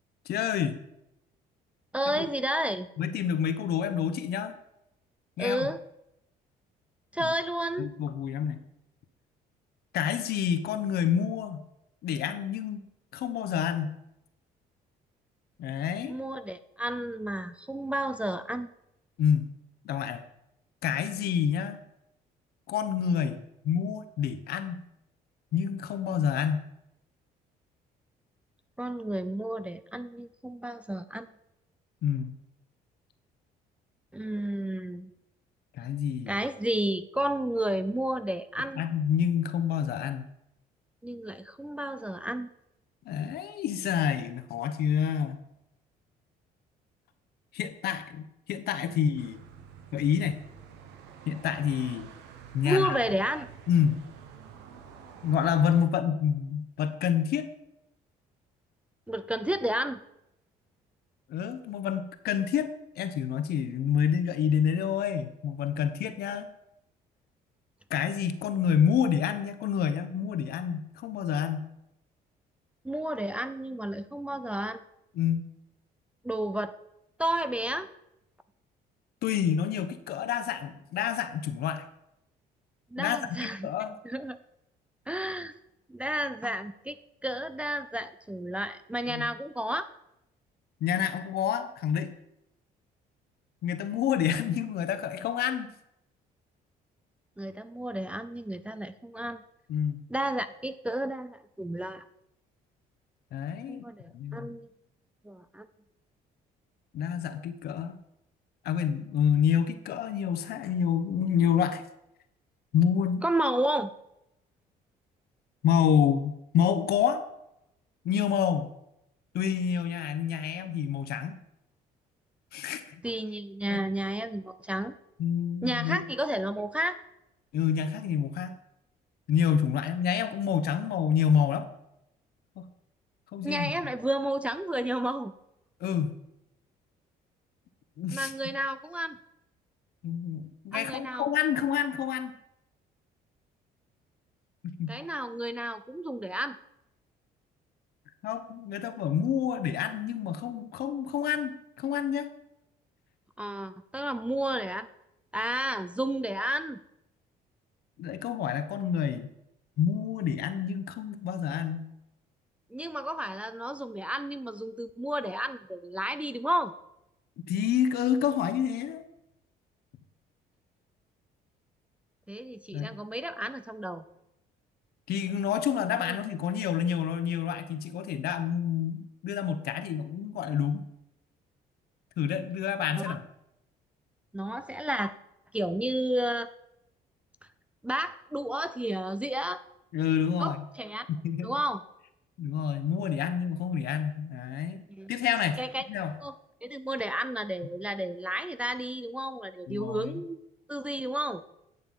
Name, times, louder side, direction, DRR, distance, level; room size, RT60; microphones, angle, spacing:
voice 1, 0.2-0.8 2.0-2.3 3.0-4.5 5.4-5.7 7.2-7.3 7.8-8.6 9.9-11.7 12.0-12.8 13.1-14.0 15.6-16.1 19.2-19.5 19.8-20.2 20.8-21.8 22.7-24.8 25.5-26.7 32.0-32.3 35.8-36.4 38.7-40.2 43.0-45.4 47.5-49.4 49.9-50.4 51.3-52.1 52.5-53.0 53.7-54.0 55.2-57.5 61.3-66.5 67.9-71.7 75.1-75.5 79.2-81.8 83.0-83.2 83.6-84.0 89.1-89.3 90.8-92.2 93.6-95.7 99.7-100.0 103.3-103.8 104.1-104.5 106.9-108.0 108.6-111.8 112.7-113.2 115.6-117.2 118.0-118.7 119.3-121.4 122.5-123.0 123.7-123.8 125.2-126.0 127.5-128.5 129.3-131.7 132.6-132.7 133.3-133.9 135.8-136.1 138.0-138.3 140.0-142.3 144.6-145.0 148.2-152.3 158.0-159.3 159.8-161.9 167.5-169.1 172.7-173.0 175.1-180.9 182.2-183.2 189.9-190.6 191.1-191.5 192.4-195.6 195.9-196.2 199.7-200.2, left 8 dB, 70° left, 9 dB, 1.0 m, -28 dB
voice 2, 1.9-2.9 5.4-5.8 7.1-7.9 16.1-18.7 28.8-31.3 34.1-35.1 36.3-38.8 41.0-42.5 48.9-49.0 52.6-53.5 59.1-60.0 72.8-74.8 76.2-76.8 77.2-77.9 82.9-83.7 84.0-84.4 85.1-85.5 85.9-87.0 87.2-89.9 97.4-99.4 100.1-102.0 103.7-104.7 105.2-105.7 113.2-113.9 123.0-124.9 125.6-127.0 133.4-135.3 138.1-139.2 140.7-141.3 144.9-146.6 153.4-154.9 155.3-156.8 162.7-166.7 172.3-174.0 183.0-183.2 184.3-185.1 185.5-186.5 187.8-189.6 190.4-191.1 191.4-191.8 194.9-195.1 195.6-195.9 196.2-196.3 196.6-200.4 200.7-201.4, right 1 dB, 5° right, 13 dB, 0.4 m, -32 dB
sound 1, 49.2-55.9, right 7 dB, 90° right, 1.2 m, -49 dB
9.6 x 6.7 x 5.4 m, 0.84 s
cardioid pair, 110°, 17 cm